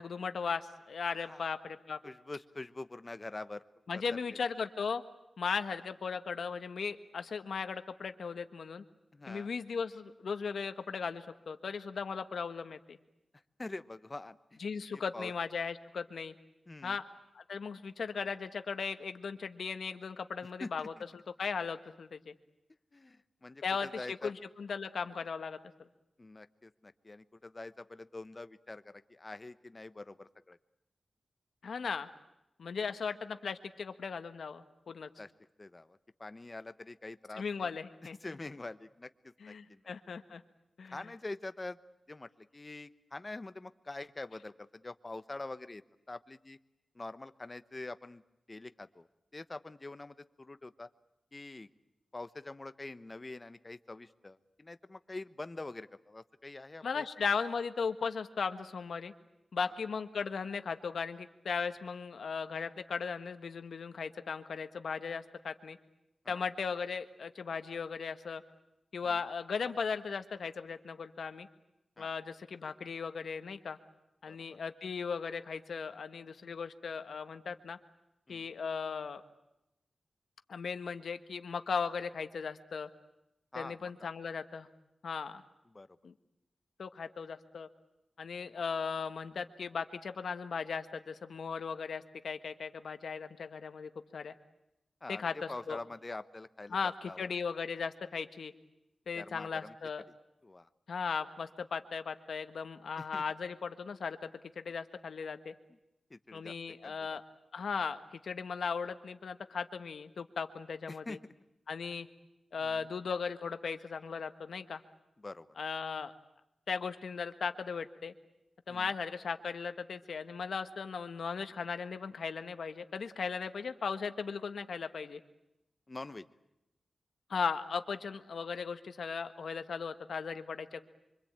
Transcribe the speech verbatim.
घुमट वास. अरे हां. बाप रे बाप! खुशबूच खुशबू पूर्ण घराभर म्हणजे मी पसरते. विचार करतो, माझ्यासारख्या पोराकडं म्हणजे मी असे माझ्याकडे कपडे ठेवलेत म्हणून, की मी हां. वीस दिवस रोज वेगवेगळे कपडे घालू शकतो. तरीसुद्धा मला प्रॉब्लेम येते. अरे भगवान! जीन्स हे सुकत नाही पाऊस माझ्या, हे सुकत नाही. हां, हं. तर मग विचार करा ज्याच्याकडे एक 1-दोन चड्डी आणि एक दोन कपड्यांमध्ये भागवत असेल, तो काय हाल होत असेल त्याचे. म्हणजे कुठे त्यावरती जायचा शेकून-शेकून त्याला काम करावं लागत असेल. नक्कीच, नक्की. आणि कुठे जायचा पहिले दोनदा विचार करा, की आहे की नाही बरोबर सगळं. हां ना, म्हणजे असं वाटतं ना प्लास्टिकचे कपडे घालून जावं पूर्णच. प्लास्टिकचं जावं, की पाणी आलं तरी काही त्रास नाही. स्विमिंगवाले. स्विमिंगवाली. नक्कीच, नक्की, नक्की. खाण्याच्या ह्याच्यात अ, जे म्हटलं, की खाण्यामध्ये मग काय-काय बदल करतात? जेव्हा पावसाळा वगैरे येतो, तर आपली जी नॉर्मल खाण्याचे आपण डेली खातो, तेच आपण जेवणामध्ये सुरू ठेवता, की पावसाच्यामुळं काही नवीन आणि काही चविष्ट, की नाहीतर मग काही बंद वगैरे करतात, असं काही आहे आपल्या बघा ह्याच्यात? श्रावणमध्ये तर उपवास असतो आमचा सोमवारी. बाकी हां. मग कडधान्य खातो कारण की त्यावेळेस मग अ, घरातले कडधान्यच भिजून-भिजून खायचं काम करायचं. भाज्या जास्त खात नाही. हां. टमाटे वगैरे अ, ची भाजी वगैरे असं किंवा हं. अ, गरम पदार्थ जास्त खायचा प्रयत्न करतो आम्ही. हां. अ, जसं की भाकरी वगैरे नाही का आणि बरोबर. अ, तीळ वगैरे खायचं आणि दुसरी गोष्ट अ, म्हणतात ना, की हं. मेन म्हणजे की मका वगैरे खायचं जास्त. त्याने हां, पण मका. चांगलं राहतं. हां. बरोबर. तो खातो जास्त आणि अ, म्हणतात की बाकीच्या पण अजून भाज्या असतात जसं मोहर वगैरे असते. काय, काय, काय, काय भाज्या आहेत आमच्या घरामध्ये खूप साऱ्या. ते हां, ते खात असतो. पावसाळ्यामध्ये आपल्याला खायला हां, जास्त खिचडी आवडते. वगैरे जास्त खायची. ते चांगलं गरमागरम असतं. खिचडी. वाह! हां, मस्त पातळ-पातळ एकदम आहा! आजारी पडतो ना सारखं तर खिचडी जास्त खाल्ली जाते. खिचडी आणि जास्त अ, खाल्ली जाते. हां, खिचडी मला आवडत नाही पण आता खातो मी तूप टाकून त्याच्यामध्ये आणि अ, हं. दूध वगैरे थोडं प्यायचं चांगलं राहतं नाही का. बरोबर. अ, त्या गोष्टींनी जरा ताकद भेटते. आता हं. माझ्यासारखं शाकाहारीला तर तेच आहे आणि मला असं नॉन खाणाऱ्यांनी पण खायला नाही पाहिजे. कधीच खायला नाही पाहिजे. पावसाळ्यात तर बिलकुल नाही खायला पाहिजे. नॉन-व्हेज. हां, अपचन वगैरे गोष्टी सगळ्या व्हायला चालू होतात, आजारी पडायच्या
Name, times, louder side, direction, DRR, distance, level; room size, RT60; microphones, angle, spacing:
voice 1, 0.0-2.0 3.9-5.0 5.4-8.8 9.3-13.0 14.6-16.3 16.8-17.0 17.3-22.3 23.6-25.6 31.6-32.1 32.6-35.1 37.3-38.2 39.4-40.4 40.8-41.0 56.8-59.1 59.5-65.8 66.3-68.4 68.9-71.5 72.0-73.8 74.2-77.8 78.3-79.2 80.5-82.9 83.5-84.7 85.0-85.4 86.0-86.1 86.8-87.7 88.2-94.3 95.1-95.8 96.7-98.5 99.1-100.0 100.9-104.3 104.5-105.5 106.3-107.2 107.5-111.2 111.7-112.1 112.5-114.8 115.6-116.1 116.7-118.1 118.7-125.2 127.3-130.8, left 5 dB, 80° left, 9 dB, 1.5 m, -37 dB
voice 2, 2.0-3.6 3.9-4.0 9.1-9.5 13.6-14.6 14.9-15.3 16.7-17.0 20.6-21.0 22.9-24.3 26.2-30.6 35.2-35.3 35.6-37.7 38.2-39.1 39.5-39.8 40.9-41.8 42.1-45.8 46.1-46.6 46.9-48.2 48.5-49.1 49.3-50.9 51.3-51.7 52.1-57.1 59.6-59.7 66.2-66.5 69.0-69.2 72.0-72.1 74.3-74.4 78.3-78.5 83.5-84.1 85.7-85.9 95.0-97.3 99.1-99.7 100.4-100.7 103.0-103.2 106.1-106.5 106.8-107.2 110.9-111.3 112.6-112.9 115.2-115.5 118.7-118.9 125.9-126.3, left 2 dB, 30° left, 12 dB, 1.0 m, -45 dB
25.0 x 25.0 x 8.8 m, 0.90 s
wide cardioid pair, 95°, 0 cm